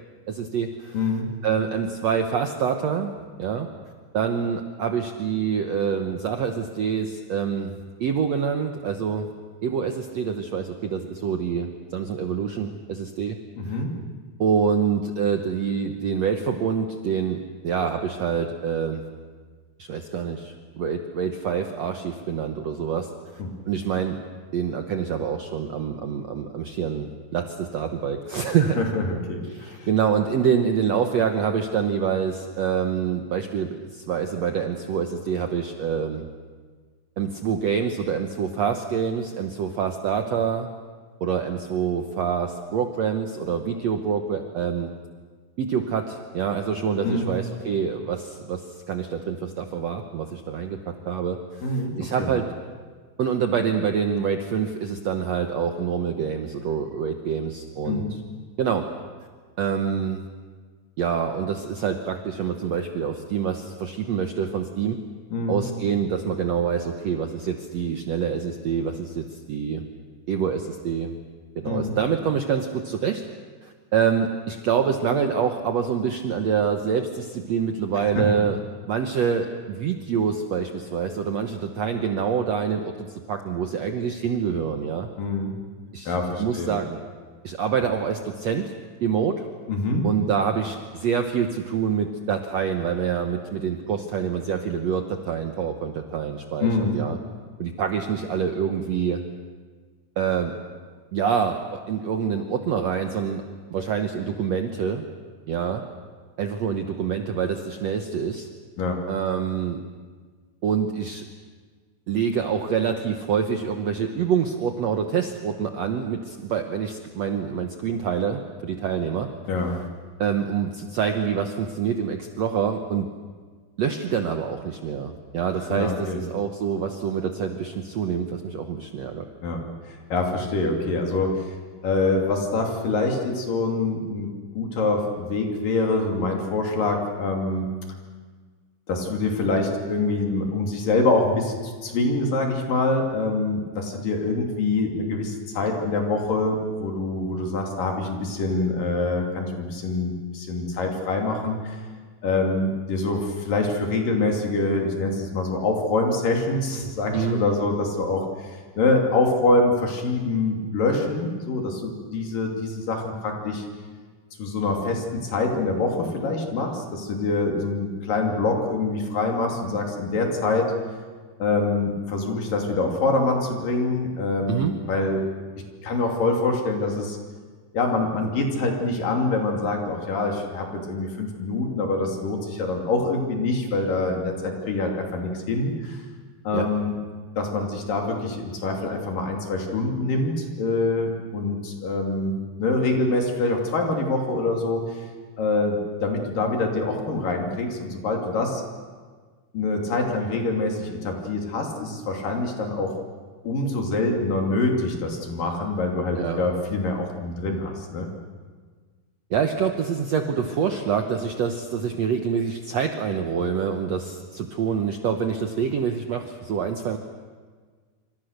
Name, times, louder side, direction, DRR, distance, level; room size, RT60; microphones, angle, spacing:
voice 1, 0.3-1.0 1.4-3.1 3.4-3.7 4.1-7.7 8.0-9.3 9.6-13.4 13.6-13.8 14.4-19.0 19.8-24.2 24.5-28.8 29.5-36.3 37.2-40.7 41.2-44.9 45.6-52.5 53.2-58.0 58.6-58.9 59.6-60.2 61.0-65.0 65.5-69.8 70.3-71.1 71.5-73.2 73.6-78.6 78.9-85.1 85.9-87.0 87.4-88.7 89.0-89.5 90.0-97.2 97.6-99.2 100.2-100.5 101.1-103.4 103.7-105.1 105.5-105.8 106.4-108.5 109.1-109.8 110.6-111.2 112.1-119.3 120.2-123.1 123.8-129.3 157.1-157.5 174.5-174.7 186.5-186.7 206.1-206.4 209.3-217.0, right 7 dB, 70° right, 5 dB, 1.7 m, -26 dB
voice 2, 0.9-1.3 13.6-13.9 23.4-23.5 28.6-29.9 47.0-47.3 51.6-52.3 57.9-58.1 65.3-65.6 71.6-72.0 78.1-78.4 85.2-85.5 86.1-86.7 89.7-90.1 96.6-97.0 108.8-109.0 119.5-119.8 125.7-126.2 129.4-131.6 131.8-137.7 138.9-151.9 152.2-163.7 164.4-170.7 171.4-175.2 175.8-177.2 177.7-186.0 186.4-187.0 187.4-195.0 195.4-198.6 199.5-202.9 203.4-208.1, left 2 dB, 60° left, 2 dB, 4.4 m, -25 dB
27.0 x 25.5 x 6.7 m, 1.5 s
omnidirectional pair, 4.4 m